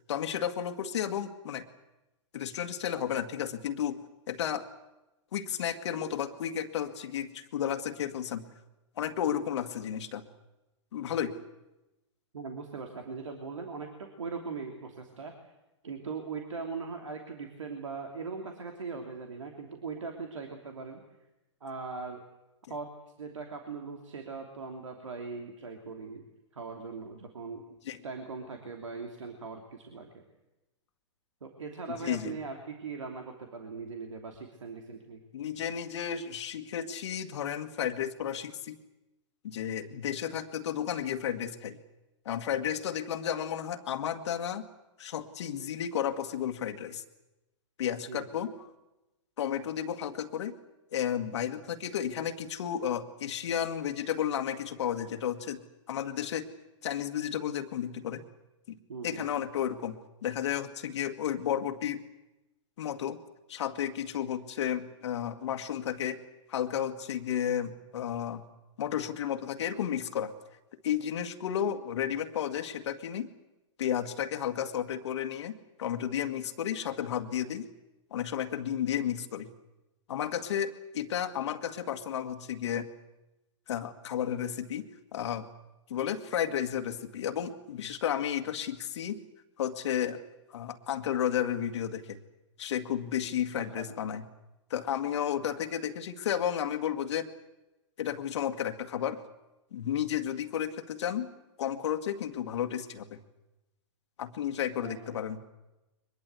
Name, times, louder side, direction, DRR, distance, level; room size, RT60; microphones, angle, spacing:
voice 1, 0.1-1.7 2.3-4.0 4.3-4.7 5.3-8.4 9.0-10.2 10.9-11.4 27.8-28.0 32.0-32.3 35.3-38.8 39.4-41.8 42.2-44.6 45.0-47.0 47.8-48.7 49.4-50.5 50.9-55.6 55.9-56.5 56.8-58.2 58.7-58.8 59.0-62.0 62.8-63.2 63.5-66.2 66.5-68.4 68.8-70.3 70.8-73.3 73.8-77.7 78.1-79.5 80.1-82.9 83.7-85.5 85.9-89.2 89.6-90.2 90.5-92.2 92.6-94.2 94.7-97.3 98.0-99.2 99.7-101.3 101.6-103.2 104.2-105.4, left 9 dB, 65° left, 6 dB, 1.8 m, -32 dB
voice 2, 12.3-15.3 15.8-21.0 21.6-22.2 22.7-22.9 23.2-26.2 26.5-27.6 28.0-30.2 31.4-35.2 48.1-48.2 58.9-59.4 93.6-94.1 104.8-105.1, right 4 dB, 85° right, 4 dB, 3.0 m, -40 dB
23.5 x 21.5 x 8.3 m, 0.98 s
hypercardioid pair, 130°, 16 cm